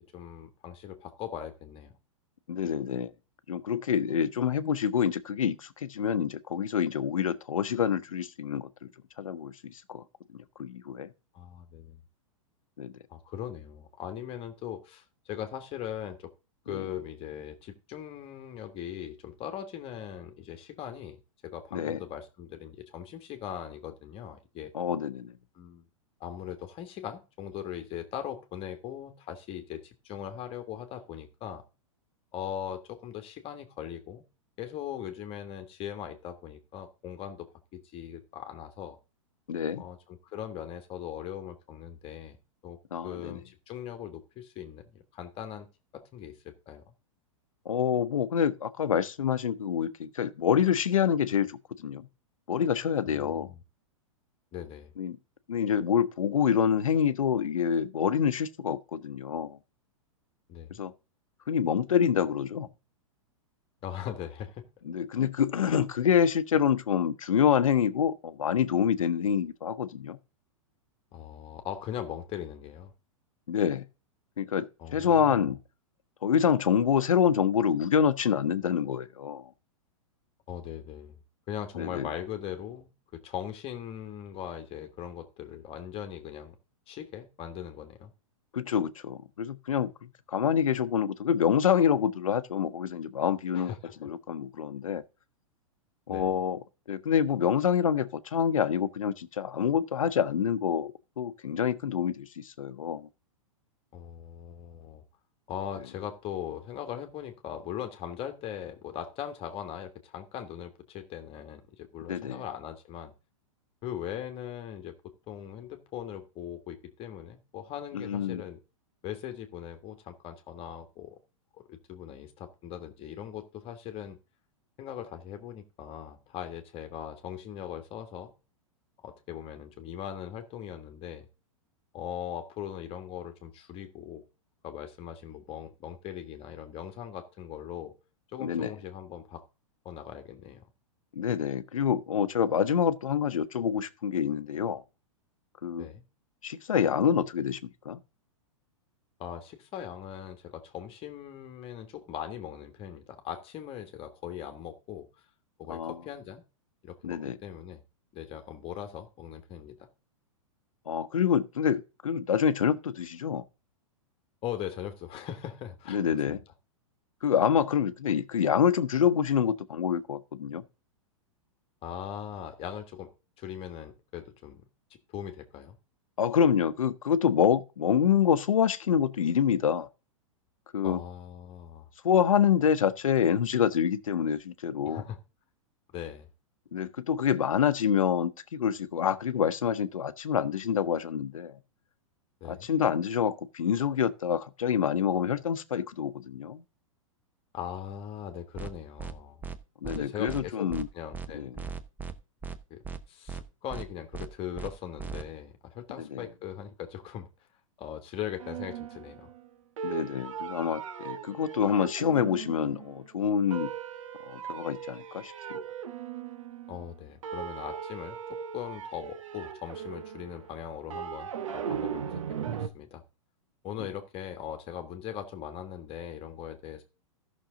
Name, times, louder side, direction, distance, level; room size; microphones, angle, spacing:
voice 1, 0.1-2.0 11.3-12.0 13.1-16.3 16.6-21.2 21.4-24.8 25.5-25.9 26.2-31.6 32.3-34.2 34.6-39.0 39.8-42.4 42.6-42.8 43.0-45.7 45.9-46.8 53.1-53.6 54.5-54.9 60.5-60.8 63.8-64.7 71.1-72.9 74.8-75.5 80.5-81.1 81.5-86.6 86.9-88.1 93.5-94.1 96.1-96.4 103.9-105.0 105.5-113.1 113.8-118.6 119.0-121.2 121.6-124.2 124.8-128.3 129.0-131.3 131.9-134.2 134.6-138.0 138.3-139.4 139.8-140.7 145.8-146.0 149.2-155.2 155.6-156.4 156.8-157.8 158.1-159.8 164.4-166.4 171.8-174.6 175.1-175.8 180.8-181.9 184.8-185.2 185.9-186.3 192.4-192.7 197.5-199.4 199.8-201.5 202.7-202.8 203.1-207.3 207.8-209.3 216.7-222.2 222.5-223.0 223.6-226.8, left 10 dB, 35° left, 1.5 m, -40 dB
voice 2, 2.5-3.1 3.5-8.7 9.2-10.0 10.3-11.1 12.8-12.9 16.7-16.8 21.7-22.0 24.7-25.3 39.5-39.8 42.9-43.4 47.6-52.1 52.5-53.5 55.0-55.2 55.5-59.6 60.8-60.9 61.5-62.7 64.8-70.2 73.5-73.8 74.4-75.6 76.2-79.5 81.7-82.1 88.5-93.7 94.0-95.0 96.1-96.6 96.9-103.1 112.1-112.4 117.9-118.4 138.4-138.7 141.1-144.8 145.6-145.9 146.4-147.6 147.8-148.0 155.7-155.9 157.0-157.4 160.9-163.4 165.9-166.4 167.2-170.6 176.2-179.9 180.7-181.0 182.0-185.0 186.7-191.6 192.4-196.6 199.8-200.9 201.3-201.5 206.1-206.2 209.8-213.7 214.2-215.3, left 8 dB, 80° left, 0.9 m, -27 dB
sound 1, 198.6-198.7 199.0-199.1 199.4-199.6 199.8-200.0 200.3-200.4 200.7-200.9 201.1-201.3 201.6-202.1 202.4-202.6 202.8-203.0 203.3-203.4 203.7-203.9 204.1-204.3 204.6-204.7 205.0-205.2, right 6 dB, 10° right, 1.0 m, -37 dB
sound 2, 208.4-209.5 209.8-213.1 213.5-217.0 217.2-222.7, right 8 dB, 70° right, 1.1 m, -38 dB
14.0 x 6.3 x 3.8 m
hypercardioid pair, 110°, 17 cm